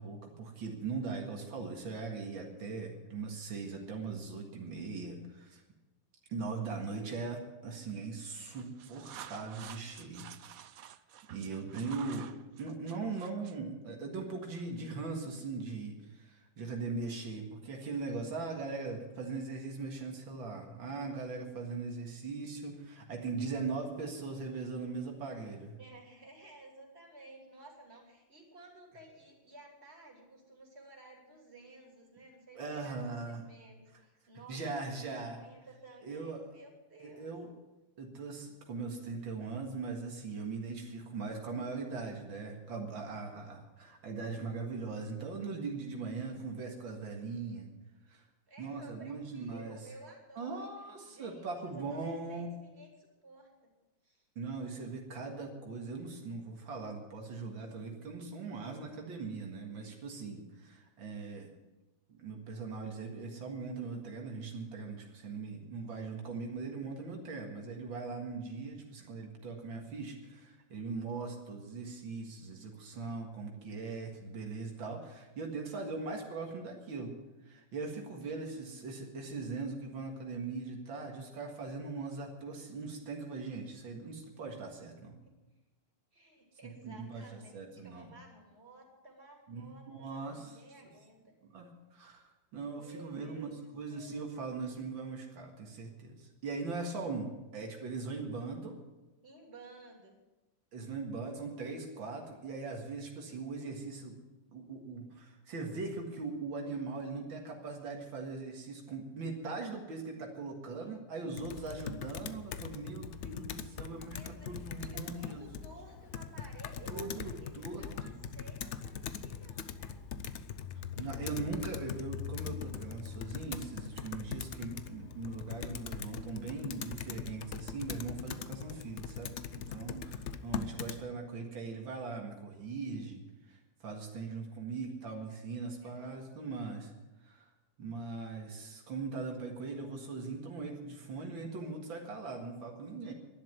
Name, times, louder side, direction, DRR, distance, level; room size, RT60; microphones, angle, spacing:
voice 1, 0.0-5.6 6.3-10.3 10.8-10.9 11.3-12.3 12.6-25.8 32.6-33.4 34.5-35.4 36.0-36.5 37.0-37.5 38.0-47.7 48.1-48.2 48.6-49.8 50.4-52.5 54.4-61.5 62.1-77.1 77.4-85.2 86.8-88.1 89.5-90.6 91.4-98.8 100.7-104.2 104.5-115.4 116.9-118.2 121.0-136.9 137.2-137.5 137.8-143.1, right 4 dB, 85° right, 1 dB, 2.6 m, -40 dB
sound 1, 8.4-13.6, right 10 dB, 65° right, 0.9 m, -50 dB
voice 2, 25.8-37.3 48.5-50.7 51.0-53.7 54.0-54.2 78.2-78.7 85.2-85.4 86.1-91.3 92.7-94.1 99.2-100.1 110.8-110.9 114.1-119.9 134.8-135.1 135.8-136.2, right 2 dB, 30° right, 0 dB, 3.4 m, -54 dB
Computer keyboard, 111.3-131.0, left 7 dB, 65° left, 0.7 m, -41 dB
11.5 x 11.0 x 9.5 m, 1.1 s
omnidirectional pair, 2.1 m